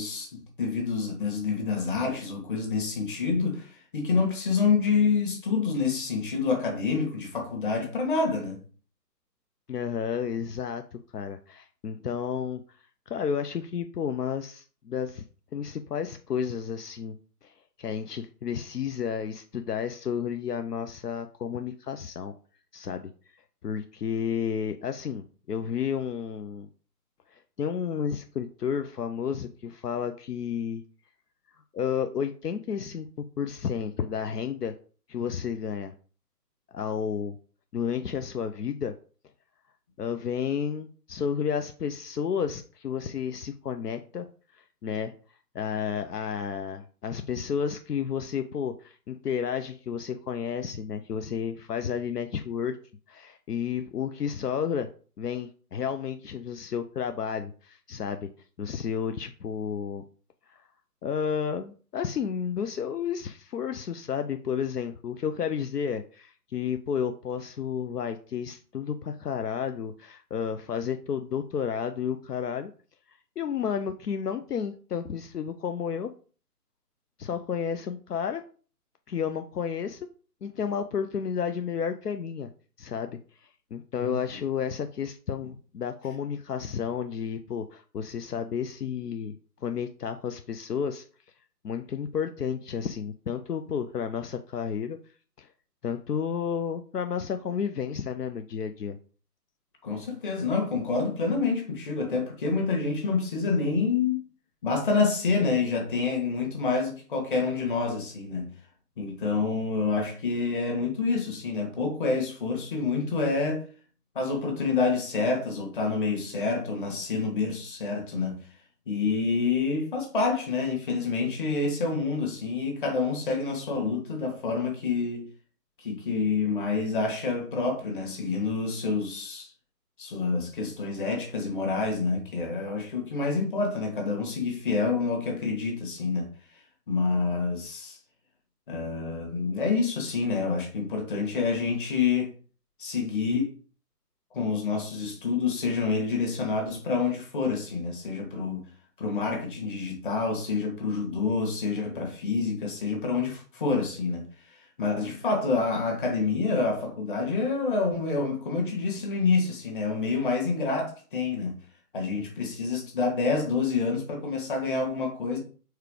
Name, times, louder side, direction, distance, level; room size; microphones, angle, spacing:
voice 1, 0.0-8.6 84.0-84.1 99.8-104.2 104.6-108.5 109.0-113.6 114.2-118.4 118.9-125.3 125.8-129.5 130.0-136.3 136.9-138.0 138.7-142.3 142.8-143.5 144.3-148.7 149.0-154.3 154.8-161.6 161.9-165.4, left 4 dB, 30° left, 1.7 m, -27 dB
voice 2, 9.7-12.6 13.1-15.2 15.5-17.2 17.4-17.5 17.8-22.3 22.7-23.1 23.6-26.7 27.3-30.8 31.7-33.1 33.4-34.8 35.1-35.9 36.7-37.3 37.7-38.9 40.0-44.3 44.5-45.1 45.5-52.8 53.1-54.9 55.2-58.3 58.6-60.0 60.5-60.6 61.0-72.7 73.4-76.1 77.2-78.4 79.1-80.1 80.4-82.5 82.8-89.3 89.6-91.0 91.6-95.0 95.4-95.5 95.8-99.0, left 7 dB, 75° left, 0.7 m, -31 dB
4.8 x 4.6 x 4.8 m
hypercardioid pair, 165°, 48 cm